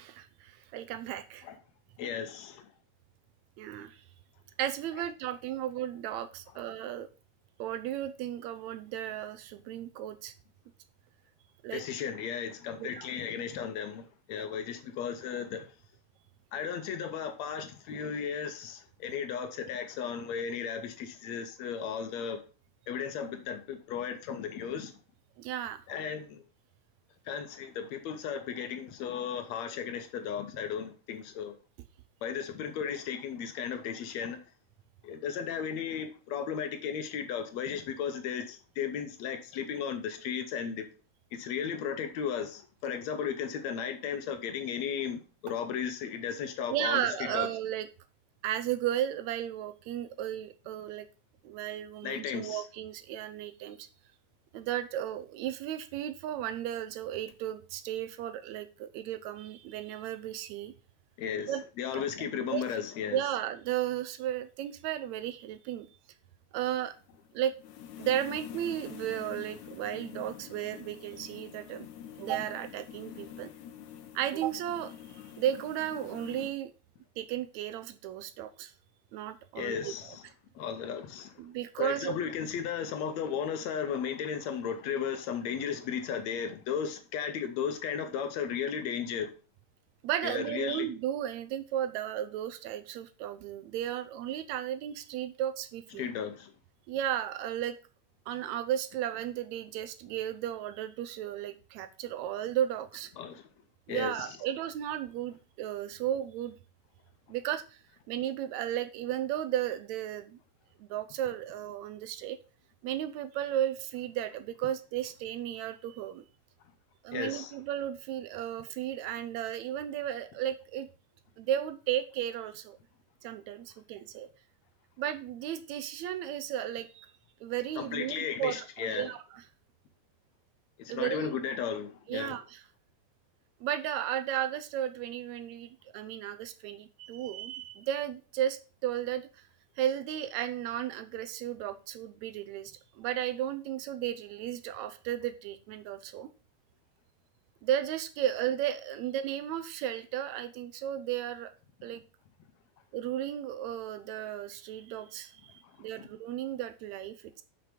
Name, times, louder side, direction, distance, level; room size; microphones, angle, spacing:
voice 1, 0.0-1.5 3.6-4.0 4.6-7.1 7.6-10.3 11.6-11.8 12.8-13.1 25.4-25.8 46.7-47.9 48.4-51.1 51.4-53.9 54.5-60.7 61.5-61.6 61.9-62.0 62.5-62.6 63.1-65.9 66.5-66.9 67.3-67.5 68.0-71.9 72.2-73.5 74.2-74.9 75.4-76.7 77.2-78.7 79.1-80.2 81.4-82.2 90.0-96.1 96.9-97.8 98.3-103.1 103.9-106.6 107.3-107.8 108.1-110.4 110.8-112.4 112.8-116.3 117.0-120.9 121.4-122.8 123.2-124.3 125.0-127.1 127.4-129.5 130.9-131.3 132.1-132.6 133.6-139.2 139.8-146.3 147.6-151.5 151.8-152.0 152.9-157.4, right 11 dB, 80° right, 1.9 m, -34 dB
voice 2, 2.0-2.7 11.7-14.0 14.3-15.6 16.5-22.4 22.9-24.9 25.9-26.4 27.3-31.5 32.2-34.4 35.0-40.9 41.3-47.0 47.3-47.5 52.0-52.6 61.2-61.5 61.8-63.2 79.6-80.2 80.6-81.3 81.8-89.3 90.2-90.9 96.0-96.5 103.2-103.4 103.9-104.1 117.1-117.5 127.8-129.1 130.8-132.4, left 7 dB, 70° left, 2.0 m, -35 dB
PC-fan, 66.9-76.5, left 10 dB, 90° left, 2.3 m, -46 dB
6.1 x 5.7 x 5.0 m
omnidirectional pair, 3.4 m